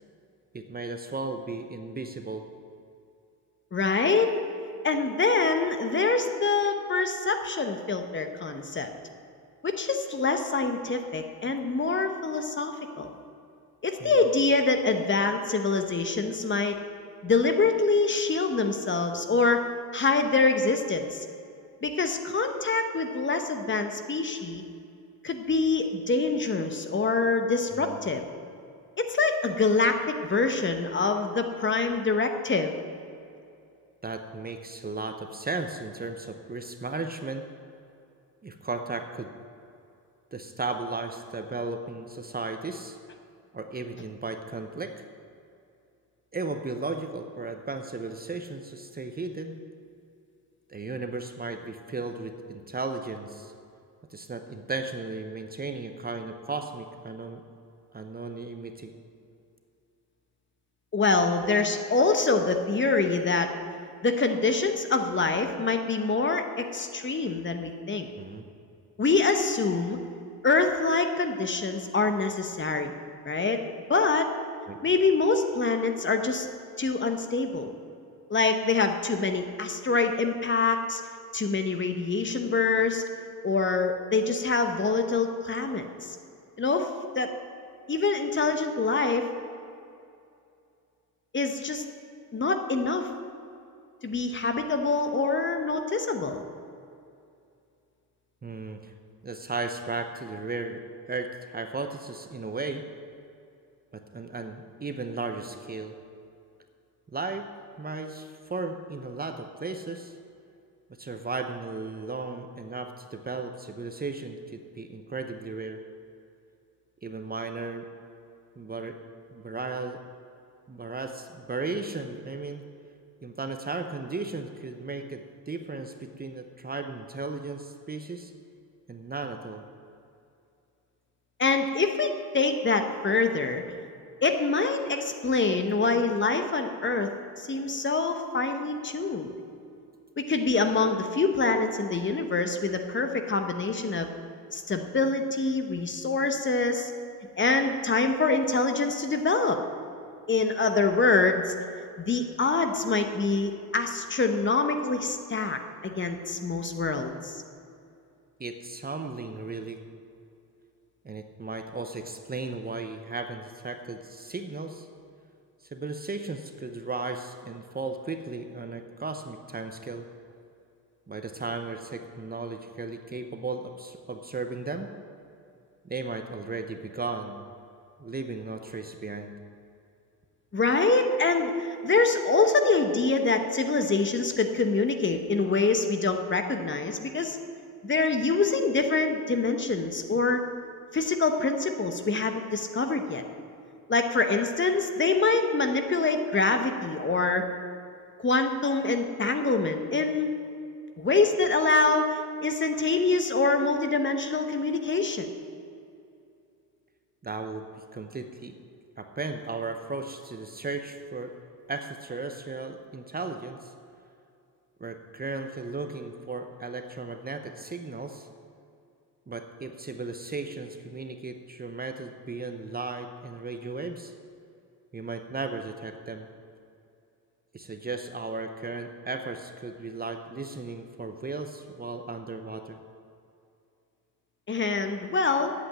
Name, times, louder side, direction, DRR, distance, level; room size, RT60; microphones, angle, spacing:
voice 1, 0.5-2.5 14.0-14.1 27.7-28.0 34.0-37.5 38.4-39.3 40.3-43.0 43.5-44.9 46.3-49.6 50.7-53.5 54.1-57.4 57.9-58.9 68.2-68.4 74.7-74.8 98.4-98.9 99.2-100.8 101.1-102.8 103.9-105.9 107.1-107.5 107.8-110.1 111.0-115.8 117.0-117.8 118.6-119.0 119.3-120.0 120.7-122.6 123.2-128.3 128.9-129.6 158.4-159.8 161.0-164.9 165.7-170.0 171.1-174.9 175.8-177.4 178.0-179.3 207.2-207.6 207.9-208.6 209.0-211.3 211.7-213.7 214.8-218.3 219.3-224.1 224.9-226.3 227.5-232.8, right 3 dB, 25° right, 7 dB, 0.7 m, -35 dB
voice 2, 3.7-4.3 4.8-8.9 9.6-13.1 13.8-16.8 17.2-19.6 19.9-21.2 21.8-24.6 25.2-28.2 29.0-32.8 60.9-63.5 64.0-68.1 69.0-70.0 70.4-72.9 73.2-73.6 73.9-74.3 74.8-76.5 76.8-77.7 78.3-81.0 81.3-83.0 83.4-86.2 86.6-86.9 87.2-87.3 87.9-89.3 91.3-91.8 92.3-93.1 94.0-96.4 131.4-133.6 134.2-139.3 140.2-144.1 144.5-146.9 147.4-149.6 150.3-151.5 152.0-157.4 180.5-187.4 187.8-190.4 190.9-193.2 193.9-197.4 198.2-200.3 201.0-205.3 234.5-235.5, left 4 dB, 30° left, 7 dB, 1.0 m, -25 dB
8.4 x 8.0 x 8.7 m, 2.5 s
cardioid pair, 100°, 39 cm